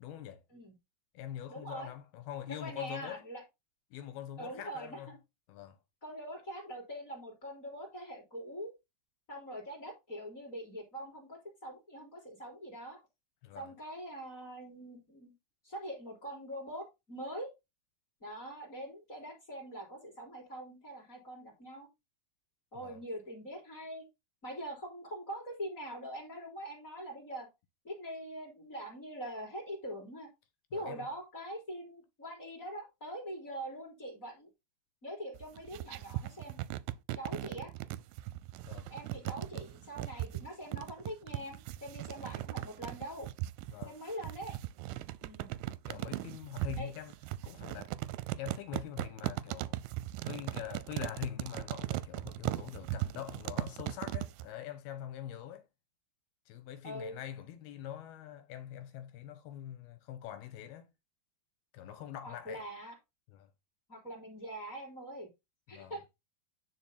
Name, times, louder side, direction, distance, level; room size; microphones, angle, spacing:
voice 1, 0.0-0.4 1.1-3.2 3.9-5.1 5.5-5.8 13.4-13.7 22.8-23.0 30.7-31.1 38.6-38.9 43.7-44.0 45.9-47.2 47.4-48.0 48.4-49.8 50.3-55.7 56.5-60.9 61.7-62.7 63.3-63.5 65.7-66.0, left 11 dB, 90° left, 3.2 m, -44 dB
voice 2, 1.5-1.9 2.5-3.4 4.4-5.2 6.0-8.7 9.3-13.0 13.5-15.3 15.6-17.5 18.2-21.9 22.7-24.0 24.4-27.5 27.8-30.3 30.7-34.5 35.0-36.6 37.2-37.7 38.9-43.3 43.8-44.6 45.2-45.5 46.8-46.9 56.8-57.2 62.2-62.9 63.9-65.3 65.7-66.1, right 1 dB, 20° left, 3.3 m, -43 dB
sound 1, 35.4-54.5, right 16 dB, 80° right, 2.1 m, -38 dB
10.5 x 4.3 x 4.2 m
omnidirectional pair, 4.3 m